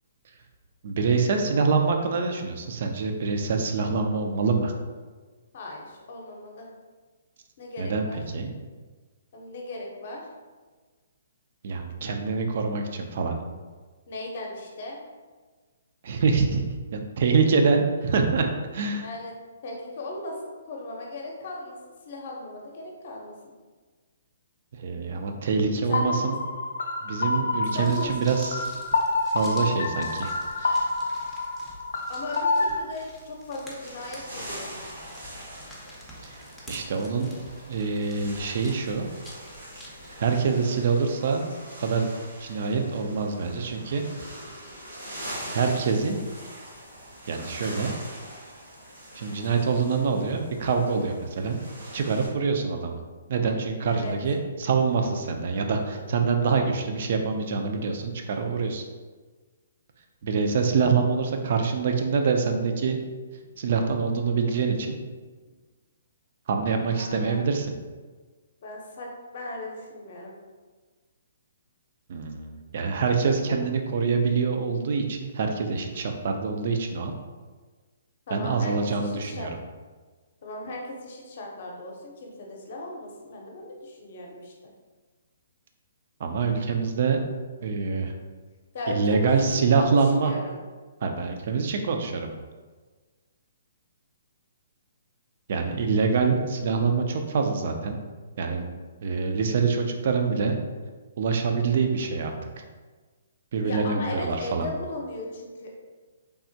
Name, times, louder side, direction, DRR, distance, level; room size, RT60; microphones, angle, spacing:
voice 1, 0.8-4.7 7.8-8.5 11.6-13.4 16.0-16.6 16.9-18.5 18.7-19.1 24.8-26.4 27.0-28.7 29.3-30.9 36.2-36.4 36.7-37.3 37.7-39.1 40.2-42.1 42.4-44.0 45.5-46.2 47.3-47.9 49.2-51.6 51.9-53.0 53.3-58.8 60.2-63.0 63.6-65.0 66.5-67.7 72.1-77.1 78.3-79.5 86.2-87.2 87.6-88.1 88.9-90.3 91.0-92.3 95.5-98.0 98.4-98.7 99.0-100.6 101.2-102.6 103.5-104.7, right 5 dB, 55° right, 5 dB, 0.4 m, -25 dB
voice 2, 5.5-6.7 7.6-8.2 9.3-10.2 14.1-15.0 19.0-19.3 19.6-23.5 25.9-26.2 27.7-28.3 32.1-34.7 53.9-54.1 66.9-67.4 68.6-69.1 69.3-70.3 73.4-73.8 78.3-79.5 80.4-84.5 88.7-90.6 99.1-99.5 103.6-105.7, left 2 dB, 55° left, 0 dB, 0.6 m, -37 dB
sound 1, 25.9-32.8, left 3 dB, 85° left, 0.3 m, -28 dB
Crackly Egg Membrane Hatching Foley, 27.7-40.4, left 1 dB, ahead, 0.5 m, -48 dB
sound 2, 33.8-52.3, equal, 75° right, 1.4 m, -43 dB
3.4 x 2.1 x 2.7 m, 1.4 s
hypercardioid pair, 150°, 0 cm